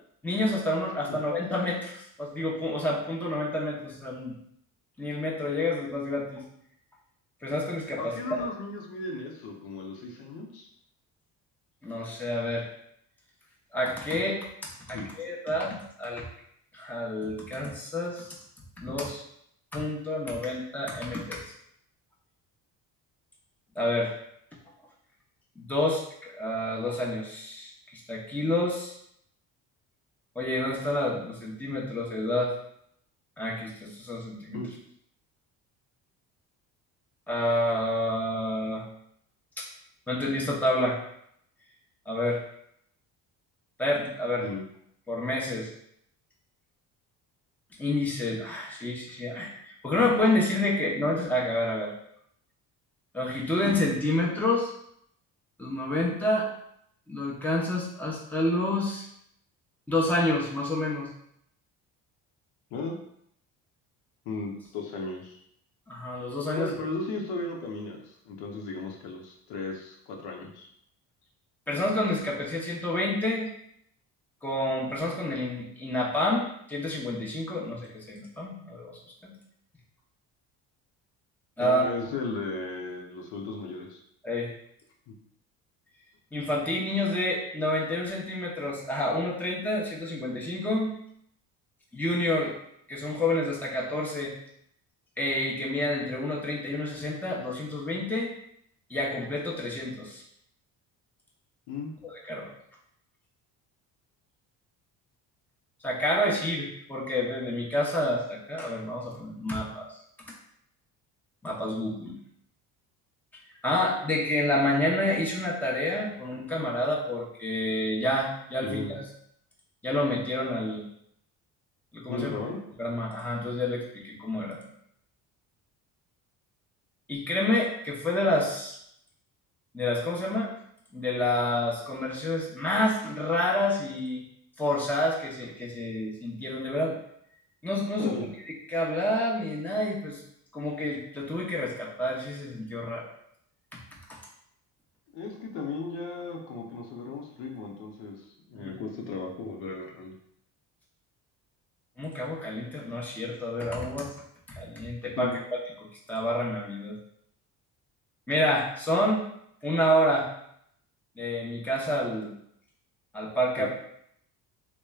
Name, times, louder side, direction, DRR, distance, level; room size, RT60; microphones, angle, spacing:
voice 1, 0.2-4.4 5.0-6.4 7.4-8.1 11.8-12.7 13.7-16.2 16.7-18.3 18.8-19.2 19.7-21.5 23.7-24.1 25.6-28.9 30.4-32.5 33.4-34.6 37.3-38.8 39.6-39.7 40.1-41.0 42.1-42.4 43.8-44.5 45.1-45.7 47.8-51.9 53.1-54.7 55.6-56.5 57.1-59.1 59.9-61.1 65.9-66.7 71.7-73.5 74.4-79.3 81.6-81.9 84.2-84.5 86.3-90.9 91.9-92.5 92.9-94.3 95.2-98.3 98.9-100.2 102.0-102.5 105.8-110.0 111.4-112.2 113.6-119.0 119.8-120.8 121.9-122.3 122.8-124.6 127.1-128.8 129.7-130.5 130.9-134.2 134.6-137.0 137.6-138.2 138.7-140.2 140.5-143.0 144.1-144.2 148.5-148.8 152.0-154.1 154.5-155.3 156.1-157.0 158.3-159.2 159.6-160.3 161.2-162.3 163.1-163.7, left 1 dB, 5° left, -3 dB, 0.7 m, -29 dB
voice 2, 8.0-10.7 14.9-15.1 34.5-34.8 44.4-44.6 62.7-63.0 64.3-65.4 66.5-70.7 81.6-84.0 85.1-85.2 101.7-102.0 116.3-116.4 118.6-119.0 122.1-122.6 138.0-138.3 145.1-150.1 155.2-155.3 163.6-163.7, left 3 dB, 70° left, 0 dB, 0.7 m, -36 dB
3.0 x 2.1 x 2.3 m, 0.70 s
supercardioid pair, 70°, 41 cm